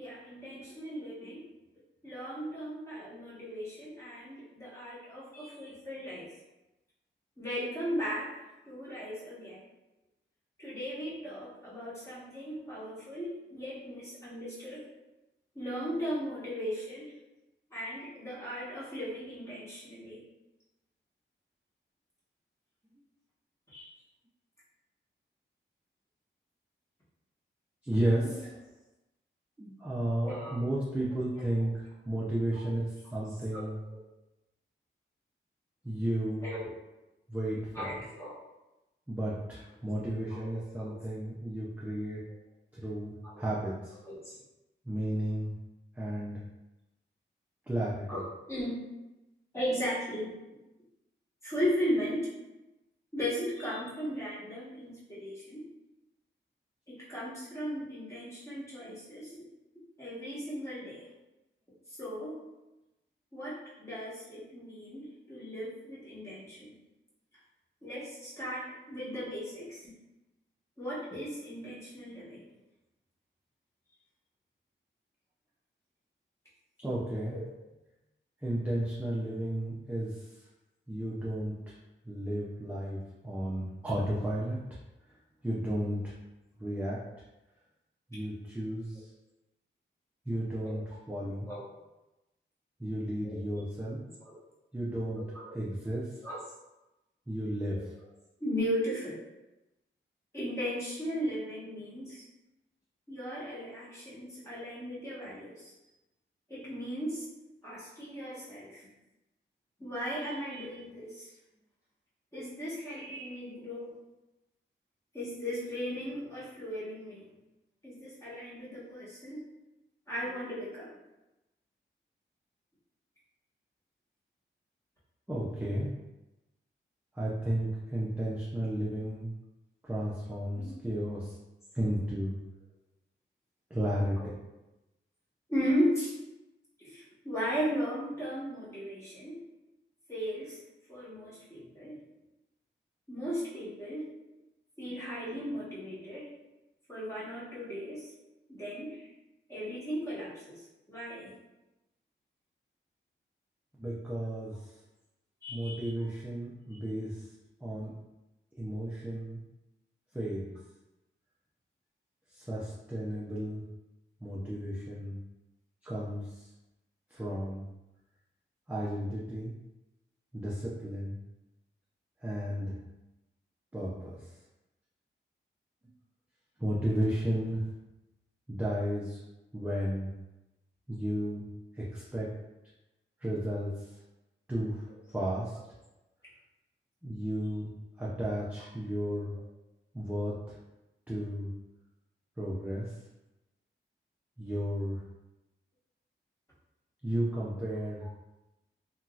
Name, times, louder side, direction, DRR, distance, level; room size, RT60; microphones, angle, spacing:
voice 1, 0.0-1.5 2.0-6.3 7.4-9.6 10.6-14.8 15.5-17.1 17.7-20.2 23.7-23.9 30.2-30.6 33.5-34.0 36.4-36.7 37.7-38.3 40.3-40.9 43.2-43.4 44.0-44.4 48.1-48.8 49.5-50.3 51.4-52.3 53.1-55.6 56.9-59.3 60.0-61.1 62.0-62.4 63.3-66.7 67.8-69.9 70.8-72.5 77.3-77.4 90.6-90.8 91.5-91.7 93.2-93.4 94.3-94.4 95.2-95.6 96.2-96.4 97.7-97.8 98.4-99.2 100.3-102.2 103.1-105.7 106.5-107.3 107.6-108.9 109.8-111.3 112.3-113.9 115.1-117.3 117.8-119.4 120.1-121.0 130.5-130.7 134.2-134.3 135.5-136.2 136.8-139.4 140.1-140.6 140.9-142.0 143.1-144.1 144.8-146.3 146.9-148.1 148.5-149.1 149.5-151.3 155.4-155.9 156.7-156.8, equal, 15° left, -9 dB, 1.2 m, -36 dB
voice 2, 27.8-28.2 29.6-33.8 35.8-36.5 37.3-37.9 39.1-42.2 42.7-43.9 44.9-45.5 46.0-46.4 47.7-48.2 76.8-77.4 78.4-80.3 80.9-81.7 82.1-83.0 83.2-84.6 85.4-86.1 86.6-87.0 88.1-89.1 90.3-90.8 91.1-91.5 92.8-94.0 94.7-95.2 95.5-96.1 97.3-97.8 125.3-125.9 127.1-129.3 129.8-131.4 131.7-132.4 133.7-134.3 153.7-154.7 155.5-157.3 157.6-157.9 158.6-159.4 160.1-160.5 162.3-163.6 164.2-165.2 165.8-166.5 167.1-167.6 168.7-169.5 170.3-171.2 172.2-172.7 173.7-174.3 176.6-177.7 178.5-179.2 179.5-180.1 180.9-181.5 181.7-182.3 183.2-183.9 184.5-184.8 185.1-185.6 187.0-187.7 188.0-189.3 189.9-190.6 191.1-191.5 192.4-192.9 194.4-195.0 197.0-198.1, right 1 dB, 10° right, -7 dB, 0.5 m, -33 dB
2.9 x 2.7 x 2.4 m, 0.99 s
wide cardioid pair, 110°, 20 cm